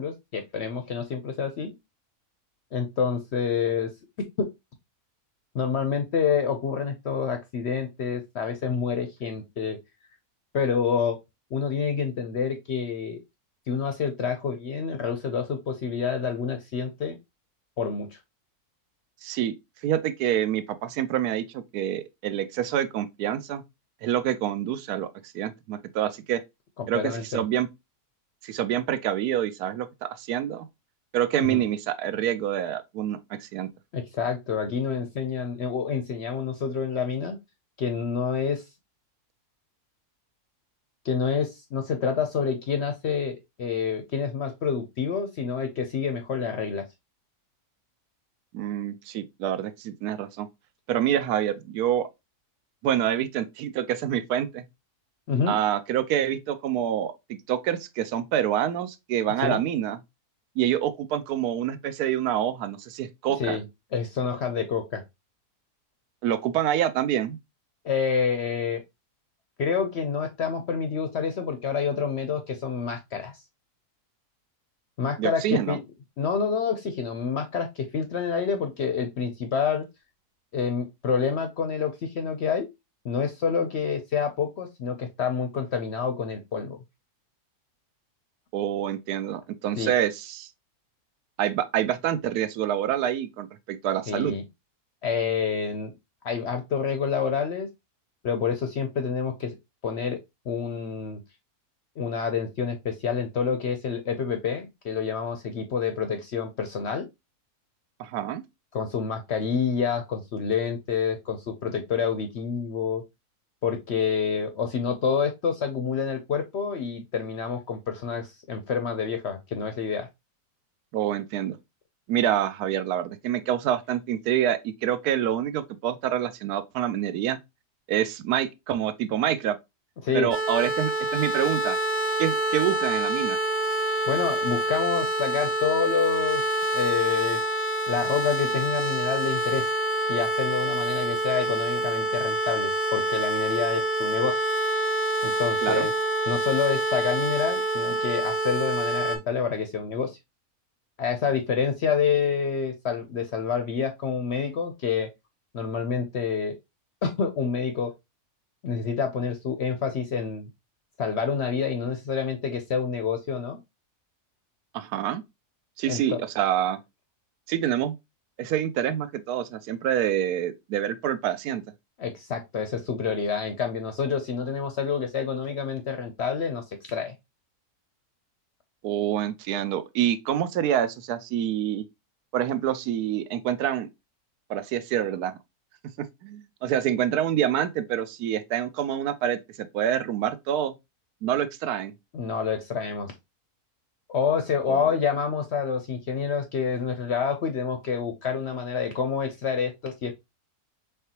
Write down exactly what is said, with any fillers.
que esperemos que no siempre sea así. Entonces, normalmente ocurren estos accidentes, a veces muere gente, pero uno tiene que entender que si uno hace el trabajo bien, reduce todas sus posibilidades de algún accidente por mucho. Sí, fíjate que mi papá siempre me ha dicho que el exceso de confianza es lo que conduce a los accidentes, más que todo. Así que creo que si sos bien, si sos bien precavido y sabes lo que estás haciendo, creo que minimiza el riesgo de un accidente. Exacto, aquí nos enseñan, o enseñamos nosotros en la mina, que no es, que no es, no se trata sobre quién hace, eh, quién es más productivo, sino el que sigue mejor las reglas. Mm, sí, la verdad es que sí tienes razón. Pero mira, Javier, yo, bueno, he visto en TikTok, que esa es mi fuente. Uh-huh. Uh, creo que he visto como TikTokers que son peruanos que van sí. a la mina y ellos ocupan como una especie de una hoja, no sé si es coca. Sí, son hojas de coca. ¿Lo ocupan allá también? Eh, creo que no estamos permitidos usar eso porque ahora hay otros métodos que son máscaras. Máscaras ¿De oxígeno? Que... No, no, no de oxígeno, máscaras que filtran el aire porque el principal eh, problema con el oxígeno que hay no es solo que sea poco, sino que está muy contaminado con el polvo. Oh, entiendo. Entonces, sí. hay, hay bastante riesgo laboral ahí con respecto a la sí. salud. Eh, hay hartos riesgos laborales, pero por eso siempre tenemos que poner un... una atención especial en todo lo que es el E P P P, que lo llamamos equipo de protección personal. Ajá. Con sus mascarillas, con sus lentes, con sus protectores auditivos, porque o si no todo esto se acumula en el cuerpo y terminamos con personas enfermas de viejas, que no es la idea. Oh, entiendo. Mira, Javier, la verdad es que me causa bastante intriga y creo que lo único que puedo estar relacionado con la minería es Mike, como tipo Minecraft. Sí. Pero ahora esta, esta es mi pregunta. ¿Qué, ¿Qué buscan en la mina? Bueno, buscamos sacar todos los... Eh, la roca que tenga mineral de interés y hacerlo de una manera que sea económicamente rentable, porque la minería es un negocio. Entonces, claro. no solo es sacar mineral, sino que hacerlo de manera rentable para que sea un negocio. A esa diferencia de, sal, de salvar vidas como un médico, que normalmente un médico necesita poner su énfasis en salvar una vida y no necesariamente que sea un negocio, ¿no? Ajá. Sí, Entonces, sí, o sea, sí tenemos ese interés más que todo, o sea, siempre de, de ver por el paciente. Exacto, esa es su prioridad. En cambio, nosotros si no tenemos algo que sea económicamente rentable, nos extrae. Oh, entiendo. ¿Y cómo sería eso? O sea, si, por ejemplo, si encuentran, por así decir, ¿verdad? O sea, si encuentran un diamante, pero si está en como una pared que se puede derrumbar todo, ¿no lo extraen? No lo extraemos. O, se, o llamamos a los ingenieros, que es nuestro trabajo, y tenemos que buscar una manera de cómo extraer esto si es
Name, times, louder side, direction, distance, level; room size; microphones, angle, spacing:
voice 1, 0.0-1.7 2.7-3.9 4.4-4.5 5.5-9.8 10.5-11.2 11.5-13.2 13.7-17.2 17.8-18.2 26.8-27.4 31.4-31.6 33.9-37.4 37.8-38.6 41.0-46.8 55.3-55.6 59.4-59.6 63.4-63.6 63.9-65.0 67.8-68.8 69.6-73.4 75.0-75.8 76.2-79.9 80.5-82.7 83.0-86.8 89.8-89.9 94.1-94.4 95.0-95.9 96.2-97.7 98.2-99.6 99.8-100.2 100.5-101.2 102.0-107.1 108.7-113.0 113.6-120.1 130.0-130.3 134.1-136.4 136.7-137.4 137.9-139.7 140.1-144.5 145.2-145.9 146.3-150.2 151.0-155.1 155.5-156.6 157.0-157.9 158.6-160.5 161.0-163.6 165.9-166.2 172.0-177.1 192.1-193.1 194.1-200.2, left 6 dB, 65° left, 0.7 m, -28 dB
voice 2, 19.2-19.5 19.8-23.6 24.0-25.1 25.3-26.4 26.9-27.7 28.4-29.9 30.2-30.7 31.1-33.7 48.5-50.5 50.9-52.1 52.8-54.6 55.5-60.0 60.6-63.6 66.2-67.4 75.2-75.8 88.5-90.5 91.4-94.3 108.0-108.4 120.9-121.6 122.1-127.4 127.9-129.6 130.1-131.8 132.2-133.4 145.6-145.9 164.7-165.2 165.8-166.8 167.5-168.0 168.4-171.6 178.8-181.8 182.3-183.9 184.5-185.3 186.0-190.7 191.2-191.9 194.7-194.9, right 11 dB, 80° right, 1.1 m, -27 dB
sound 1, 130.3-149.2, right 1 dB, 65° right, 1.4 m, -27 dB
4.4 x 3.3 x 2.8 m
omnidirectional pair, 1.6 m